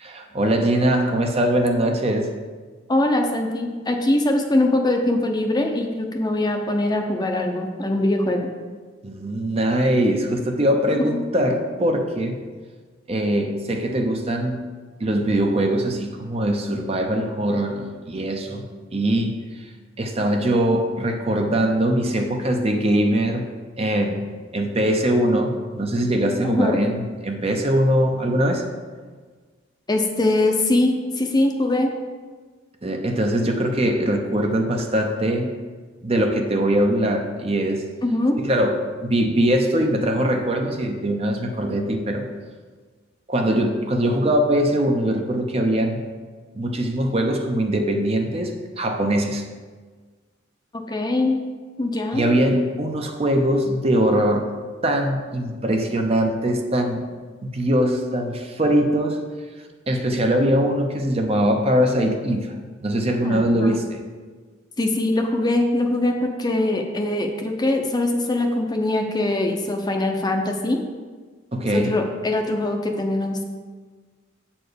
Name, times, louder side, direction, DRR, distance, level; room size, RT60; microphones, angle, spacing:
voice 1, 0.0-2.3 9.0-12.4 13.1-14.7 15.0-18.6 18.9-19.7 20.0-23.5 23.8-24.2 24.5-28.7 32.8-35.6 36.0-37.8 38.4-42.3 43.3-46.0 46.5-49.4 52.1-54.5 54.8-57.1 57.4-59.2 59.9-62.5 62.8-64.0 71.5-72.0, right 1 dB, 30° right, 3 dB, 0.7 m, -22 dB
voice 2, 2.9-8.5 11.0-11.2 26.4-26.8 29.9-31.9 38.0-38.4 50.7-51.4 51.8-52.3 63.2-63.8 64.8-70.8 71.7-73.4, left 1 dB, 20° left, 3 dB, 0.7 m, -22 dB
7.8 x 4.4 x 6.7 m, 1.4 s
head